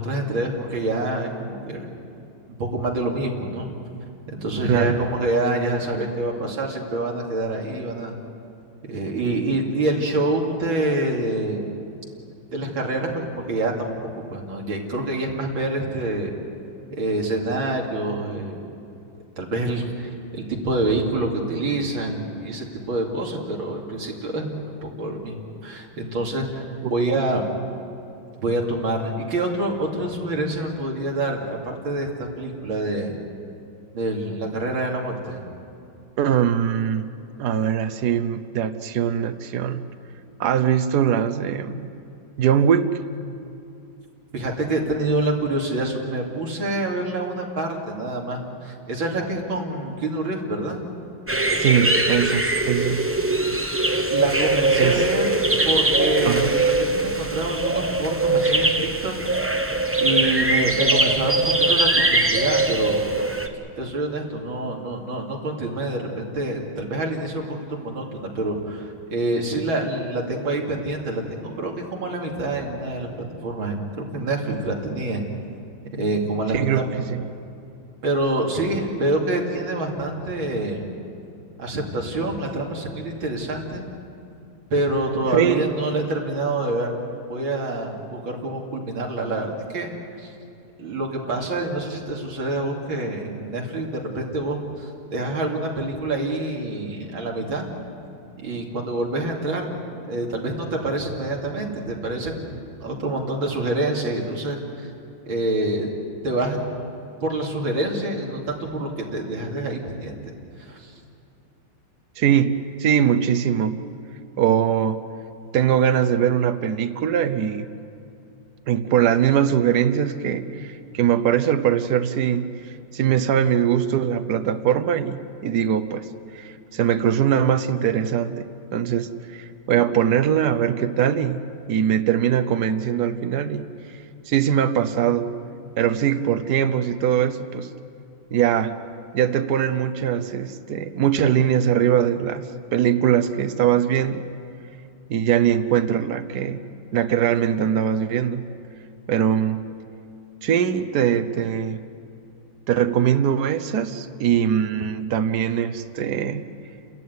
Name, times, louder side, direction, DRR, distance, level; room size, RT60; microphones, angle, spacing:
voice 1, 0.0-1.9 2.5-3.7 4.3-8.2 8.8-11.6 12.5-13.9 14.3-16.3 17.0-18.6 19.4-24.5 24.8-26.6 26.9-27.4 28.4-33.1 33.9-35.4 44.3-50.9 54.1-58.7 59.0-59.1 60.0-63.0 63.8-75.2 75.9-76.7 78.0-80.8 81.6-83.8 84.7-87.0 87.3-89.9 90.2-90.3 90.8-97.7 98.4-99.8 100.1-104.9 105.2-105.9 106.2-106.6 107.2-110.3 110.6-110.9, right 2 dB, 90° right, 0 dB, 3.4 m, -26 dB
voice 2, 4.7-5.0 36.2-37.1 37.4-39.8 40.4-41.9 42.4-43.0 51.6-53.0 54.8-55.0 56.2-56.5 76.5-77.3 85.3-85.7 112.2-113.8 114.4-115.1 115.5-117.7 118.7-126.0 126.3-133.7 134.3-135.3 135.8-137.7 138.3-138.8 139.1-142.4 142.7-144.2 145.1-146.6 146.9-148.4 149.1-149.6 150.4-151.9 152.7-156.4, right 9 dB, 60° right, 12 dB, 1.3 m, -21 dB
sound 1, 51.3-63.5, right 2 dB, 10° right, 0.8 m, -21 dB
30.0 x 14.0 x 9.5 m, 2.6 s
omnidirectional pair, 2.1 m